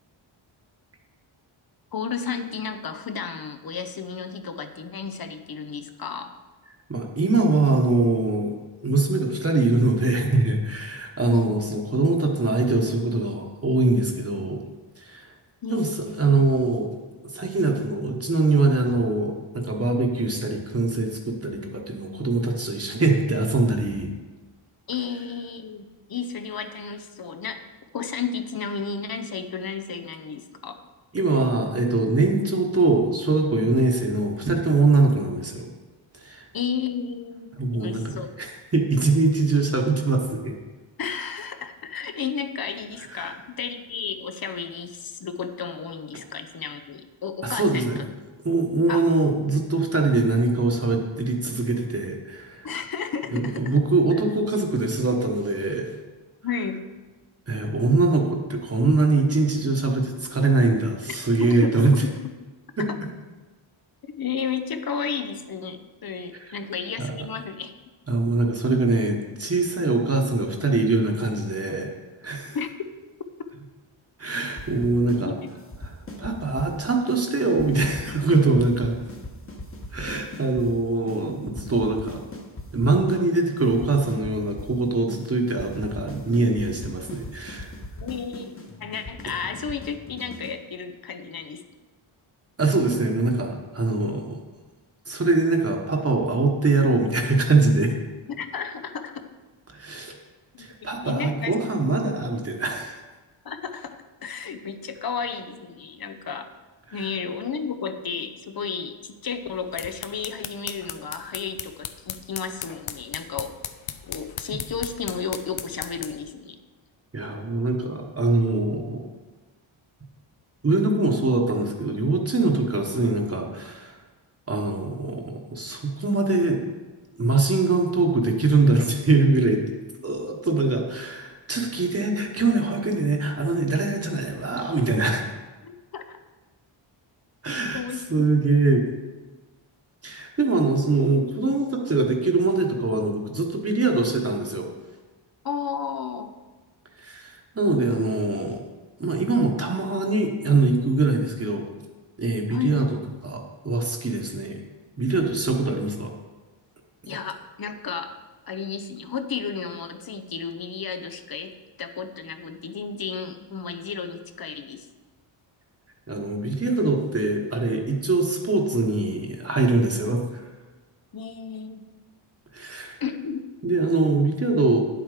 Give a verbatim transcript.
ポールさんってなんか普段お休みの日とかって何されてるんですか？まあ、今はあの娘がふたりいるのであのその子供たちの相手をすることが多いんですけど、でもさあの最近だとうちの庭であのなんかバーベキューしたり燻製作ったりとかっていうのを子供たちと一緒にやって遊んだり。えー、えーそれは楽しそう。な、お子さんってちなみに何歳と何歳なんですか？今は、えっと、年長と小学校よねん生のふたりとも女の子なんですよ。えー、もうなんか 楽しそう。一日中喋ってますね。え、なんかあれですか、二人でおしゃべりすることも多いんですか、ちなみに。お、おあ、母さんと。そうですね。もう、もうああ、のずっとふたりで何かを喋ってり続けてて、僕、男家族で育ったので、はい。えー女の子ってこんなに一日中喋って疲れないんだ、すげえと思って。えー、めっちゃ可愛いですね。それ、なんか嫌すぎますね。あ、もうなんかそれがね、小さいお母さんがふたりいるような感じで、もうなんか、パパ、ちゃんとしてよみたいなことをなんか、あのーずっとなんか、漫画に出てくるお母さんのような小言をずっと言って、あなんかニヤニヤしてますね。えー、あ、なんか、そういう時なんかやってる感じなんです。あ、そうですね。もうなんか、あのーそれでなんかパパを煽ってやろうみたいな感じで、パパ、え、なんか、ご飯まだみたいな。めっちゃ可愛いですね。なんか、なんやろ、女の子ってすごいちっちゃい頃から喋り始めるのが早いとか聞きますもんね。なんか、こう成長してもよ、よく喋るんですね。いや、もうなんか、あのー上の子もそうだったんですけど、幼稚園の時からすでになんか、あのーそこまでマシンガントークできるんだっていうぐらい、ずーっとなんか、ちょっと聞いて、今日ね、保育園でね、あのね、誰々じゃないわーみたいな、面白すげえ。でも、あの、その、子供たちができるまでとかは、あの僕ずっとビリヤードしてたんですよ。あなので、あの、まあ、今もたまにあの行くぐらいですけど、えービあ、はい。リヤードとかは好きですね。ビリヤードしたことありますか？いや、なんか、あれですね、ホテルのもついてるビリヤードしかやったことなくて、全然、ほんまゼロに近いです。あの、ビリヤードって、あれ、一応スポーツに入るんですよ。ねで、あの、ビリヤード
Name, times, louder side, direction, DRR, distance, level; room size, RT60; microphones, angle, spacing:
voice 1, 1.9-6.3 11.3-11.6 15.6-16.5 24.9-27.6 27.9-30.8 36.5-38.3 41.0-48.1 48.9-49.1 52.6-53.8 54.1-54.2 56.4-56.9 61.0-61.2 61.5-62.2 62.9-63.0 64.2-67.7 72.5-72.7 75.2-75.3 88.0-91.6 98.3-99.2 100.5-100.7 101.0-101.5 103.4-106.5 106.9-113.6 114.0-116.6 135.6-136.2 137.7-138.2 145.4-146.3 152.5-152.8 157.1-158.2 158.5-164.9 171.1-171.8 173.0-173.4, left 6 dB, 45° left, 9 dB, 0.8 m, -32 dB
voice 2, 6.9-8.5 8.8-14.6 15.0-15.3 15.7-16.9 17.2-24.1 31.1-35.7 36.2-36.4 37.6-40.6 43.1-43.4 47.4-48.0 48.4-52.7 53.3-55.9 57.5-62.0 62.8-62.9 67.0-67.1 68.1-71.9 72.2-72.6 74.2-75.3 75.8-79.0 79.9-82.2 82.7-87.7 92.6-94.4 95.1-97.9 99.7-100.1 100.6-103.0 107.0-107.1 117.1-119.0 120.6-124.0 124.5-126.6 127.2-129.6 130.0-135.3 137.4-137.8 138.1-138.9 140.0-144.7 147.0-148.6 149.0-151.7 152.2-152.8 153.2-154.6 155.0-156.1 166.1-170.4 172.5-173.0 173.6-174.8, right 3 dB, 30° right, 2 dB, 1.2 m, -23 dB
sound 1, 74.6-75.2 75.5-76.8 77.1-77.2 77.5-80.7 81.1-81.2 81.5-83.2 83.5-84.8 85.1-85.2 85.5-90.6, left 2 dB, 25° left, 1.3 m, -39 dB
sound 2, 109.5-116.3, left 10 dB, 75° left, 0.7 m, -37 dB
10.0 x 7.8 x 5.0 m, 1.2 s
wide cardioid pair, 145°, 49 cm